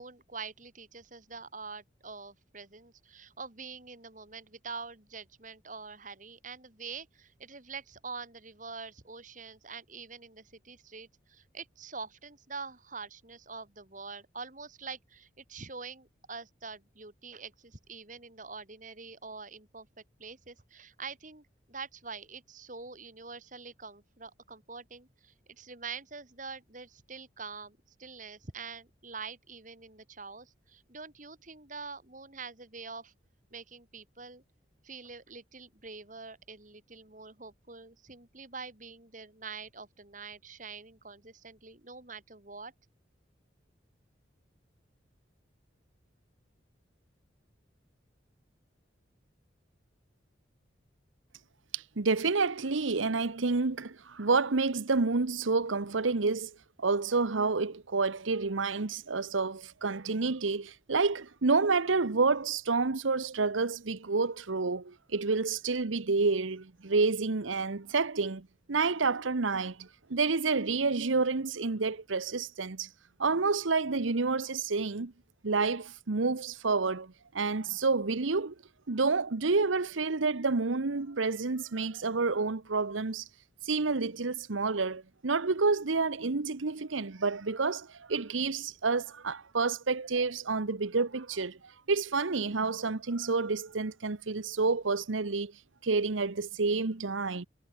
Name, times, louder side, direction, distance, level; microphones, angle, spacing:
voice 1, 0.0-19.9 20.2-33.1 33.5-34.4 34.8-42.7, right 4 dB, 40° right, 3.0 m, -45 dB
voice 2, 51.7-72.9 73.2-75.1 75.4-78.5 78.9-83.3 83.6-91.6 91.9-95.5 95.8-97.4, right 4 dB, 90° right, 1.0 m, -29 dB
head